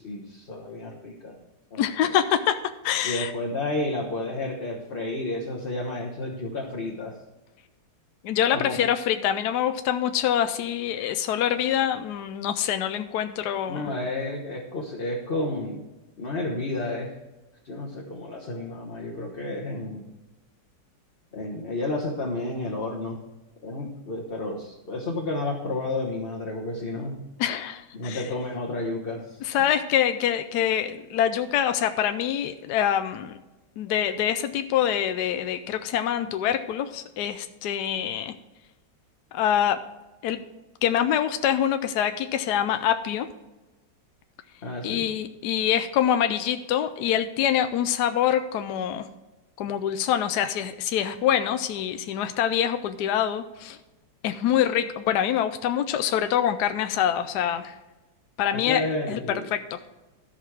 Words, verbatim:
Sí, soy bien rica. Y después de ahí la puedes her- eh, freír y eso se llama, eso es yuca fritas. Yo la prefiero Como, frita, a mí no me gusta mucho así, eh, solo hervida, mm, no sé, no le encuentro. no, es, es, co- es con, no es hervida, es, yo no sé cómo la hace mi mamá, yo creo que es en, en- ella lo hace también en el horno. Es un- pero eso porque no lo has probado de mi madre, porque si no, no te comes otra yuca. Sabes que, que- que la yuca, o sea, para mí, am, de, de ese tipo de, de- de- creo que se llaman tubérculos, este, ah, el que más me gusta es uno que se da aquí que se llama apio Ah, sí. y, y es como amarillito y él tiene un sabor como, como dulzón, o sea, si es, si es bueno, si, si no está viejo, cultivado, es muy rico. Bueno, a mí me gusta mucho, sobre todo con carne asada, o sea, para mí Ese es es el el, perfecto.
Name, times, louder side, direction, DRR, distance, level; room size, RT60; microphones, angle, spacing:
voice 1, 0.0-1.4 1.7-2.1 3.0-7.2 8.5-8.8 13.7-15.8 16.2-17.1 17.6-20.0 21.3-23.2 23.6-27.2 27.9-29.4 44.6-45.1 58.5-59.5, left 2 dB, 35° left, -1 dB, 1.1 m, -31 dB
voice 2, 1.8-3.3 8.2-13.9 27.4-28.2 29.4-33.4 33.8-38.3 39.3-39.8 40.2-40.4 40.8-43.3 44.8-49.1 49.6-53.8 54.2-57.7 58.4-59.2 59.5-59.8, left 10 dB, 75° left, 9 dB, 1.0 m, -25 dB
13.5 x 5.7 x 4.8 m, 1.1 s
omnidirectional pair, 2.0 m